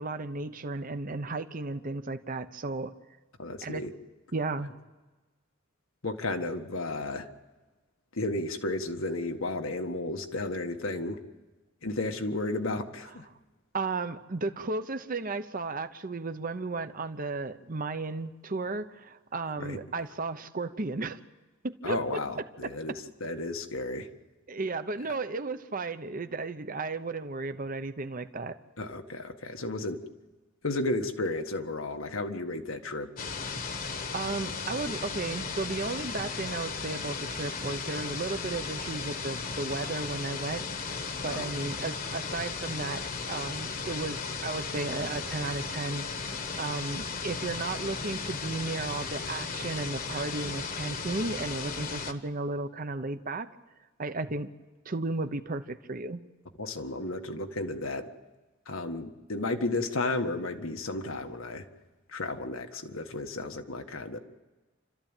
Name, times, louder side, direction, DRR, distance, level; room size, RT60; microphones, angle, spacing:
voice 1, 0.0-2.9 3.6-3.9 4.3-4.7 13.7-21.2 21.6-22.2 22.6-22.7 24.5-28.6 34.1-40.9 41.2-53.5 54.0-54.5 54.8-56.2, right 3 dB, 45° right, 9 dB, 0.9 m, -34 dB
voice 2, 3.4-3.9 6.0-7.3 8.1-11.2 11.8-13.3 19.6-19.8 21.8-24.1 28.8-30.0 30.6-33.1 41.2-41.5 56.6-58.1 58.7-61.7 62.1-64.2, left 2 dB, 85° left, 5 dB, 1.7 m, -33 dB
sound 1, 33.2-52.1, left 5 dB, 45° left, 1.3 m, -36 dB
28.5 x 13.5 x 9.0 m, 1.2 s
head